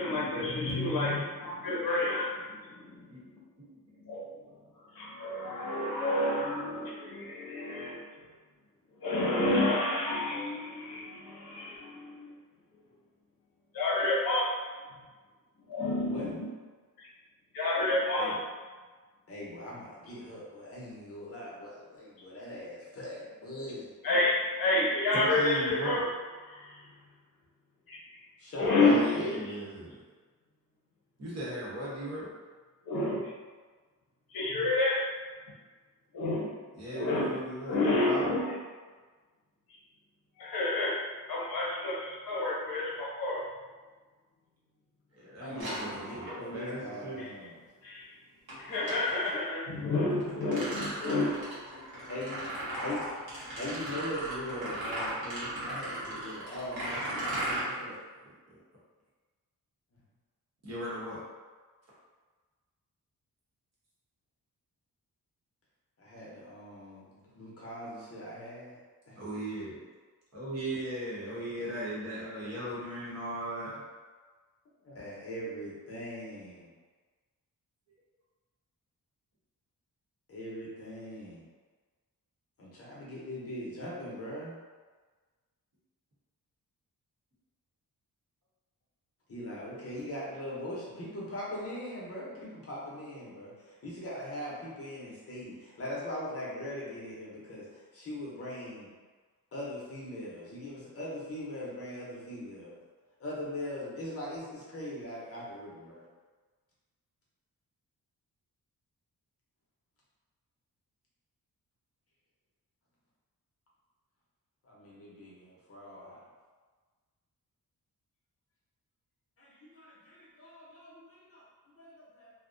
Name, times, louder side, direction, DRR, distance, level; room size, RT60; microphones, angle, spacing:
voice 1, 0.0-2.2 4.0-4.2 5.0-8.0 9.0-12.3 13.7-14.5 15.7-16.4 17.5-18.3 24.0-26.0 26.5-26.8 27.9-28.0 28.6-29.2 32.9-33.2 34.3-35.0 36.1-36.5 36.9-37.4 37.7-38.5 40.4-41.0 41.3-43.4 47.8-48.0 48.7-51.4, left 2 dB, 75° left, -6 dB, 0.8 m, -29 dB
voice 2, 16.0-16.4 18.1-18.4 19.3-23.9 28.4-29.4 45.4-47.5 52.1-52.4 52.8-53.0 53.6-58.0 66.0-68.8 69.1-69.2 71.6-71.7 74.8-76.7 80.3-81.4 82.6-84.5 89.3-98.9 99.5-102.8 103.2-106.0 114.6-116.2 119.4-121.4 121.8-122.3, left 1 dB, 40° left, -6 dB, 0.7 m, -41 dB
voice 3, 25.1-26.0 28.9-30.0 31.2-32.3 36.7-37.8 38.0-38.3 45.1-47.2 58.3-58.4 60.6-61.2 69.1-69.8 70.3-73.8, right 1 dB, 45° right, -8 dB, 0.9 m, -38 dB
sound 1, 45.6-46.7 48.5-49.3 50.1-57.6, right 1 dB, 90° right, 1.0 m, -37 dB
2.5 x 2.1 x 2.5 m, 1.4 s
wide cardioid pair, 165°, 36 cm